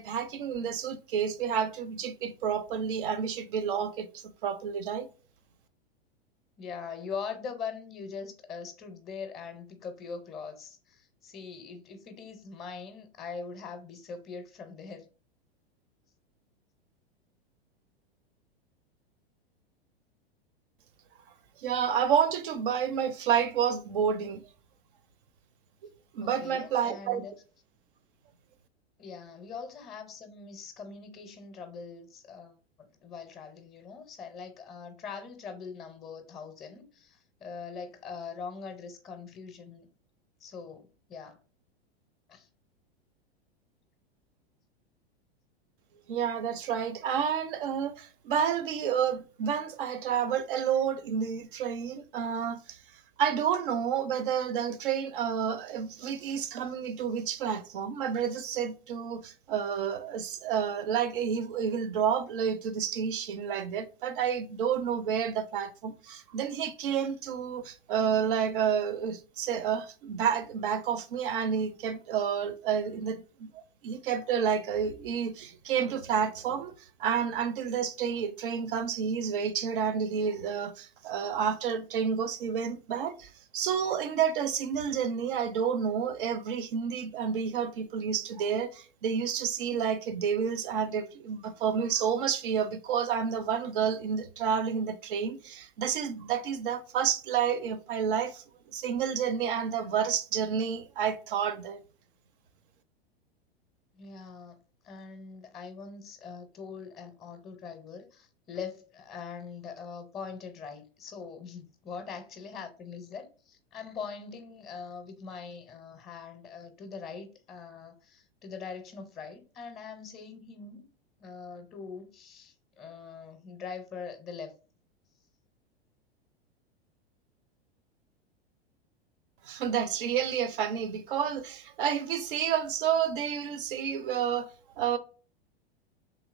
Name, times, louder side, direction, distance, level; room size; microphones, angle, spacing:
voice 1, 0.0-5.1 21.6-24.4 26.1-27.2 46.1-52.8 53.2-98.4 98.7-101.8 129.4-134.5 134.8-135.0, right 7 dB, 55° right, 0.5 m, -30 dB
voice 2, 6.6-15.1 26.2-27.3 29.0-39.9 40.4-41.4 42.3-42.5 103.9-120.8 121.2-124.5, left 5 dB, 20° left, 0.5 m, -42 dB
3.1 x 2.8 x 2.4 m
hypercardioid pair, 100°, 31 cm